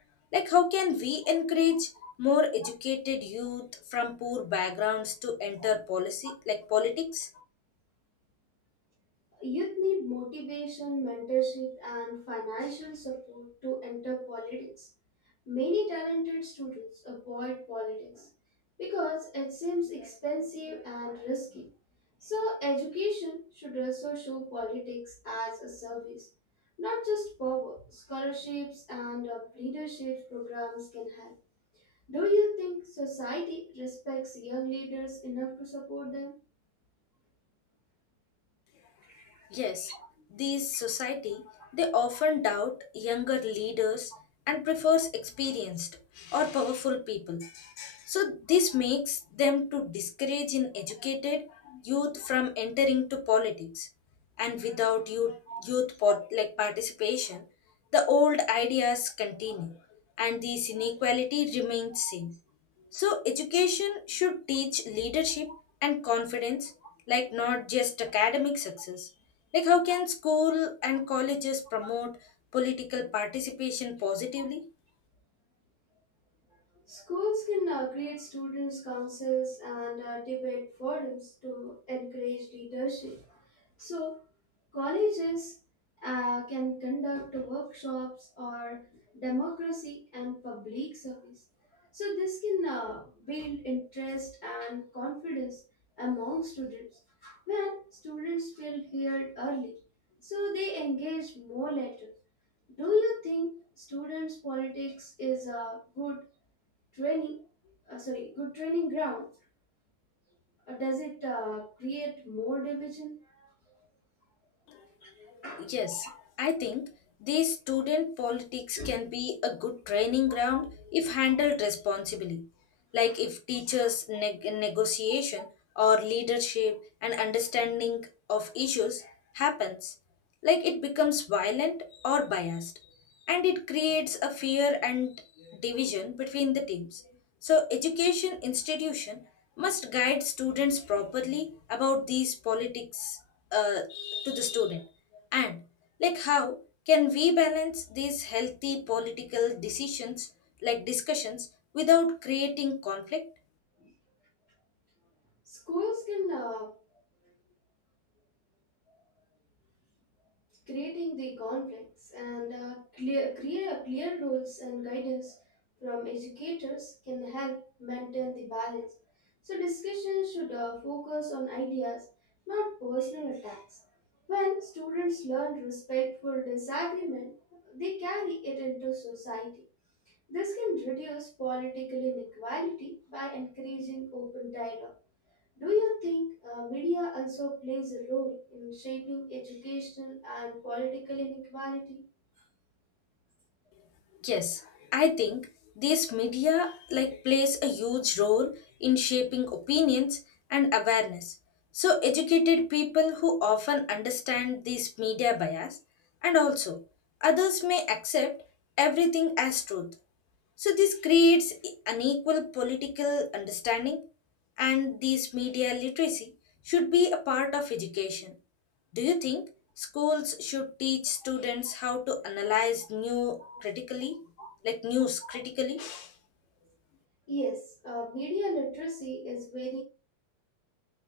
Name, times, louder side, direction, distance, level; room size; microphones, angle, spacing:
voice 1, 0.3-1.9 2.2-7.3 39.5-39.9 40.3-41.4 41.7-44.1 44.5-45.9 46.2-53.9 54.4-57.4 57.9-59.7 60.2-62.3 62.9-65.5 65.8-66.7 67.1-69.1 69.5-72.1 72.5-74.6 115.3-116.1 116.4-116.9 117.2-122.4 122.9-125.5 125.8-129.9 130.4-132.7 133.3-137.0 137.4-139.2 139.6-143.2 143.5-144.8 145.3-145.6 146.0-146.6 146.9-150.3 150.6-151.5 151.7-153.2 194.2-194.6 194.9-195.5 195.8-198.6 198.8-200.2 200.5-201.4 201.7-205.8 206.2-206.8 207.2-208.3 208.8-209.9 210.6-214.0 214.6-216.3 216.7-218.3 218.9-219.4 219.8-224.2 224.6-226.1, left 7 dB, 80° left, 2.4 m, -28 dB
voice 2, 9.4-14.9 15.5-18.3 18.8-21.7 22.2-26.3 26.8-31.3 32.1-36.3 39.1-39.5 39.8-40.0 55.5-55.6 56.0-56.1 60.8-60.9 61.9-62.1 62.8-62.9 66.8-67.2 76.9-83.4 83.8-84.2 84.7-85.5 86.0-88.8 89.1-91.4 91.9-95.6 96.0-96.9 97.2-99.8 100.2-102.1 102.8-106.2 106.9-107.4 107.9-109.3 110.7-113.5 115.0-115.7 116.0-116.1 118.7-118.9 120.5-120.6 123.7-123.8 153.8-153.9 155.4-156.7 160.7-165.3 165.8-168.9 169.4-172.1 172.5-173.6 174.3-177.3 177.6-179.6 180.3-184.9 185.6-192.0 221.2-221.3 223.4-223.6 224.4-224.5 225.2-225.4 227.3-229.8, equal, 60° left, 0.9 m, -34 dB
5.5 x 4.3 x 2.3 m
omnidirectional pair, 4.3 m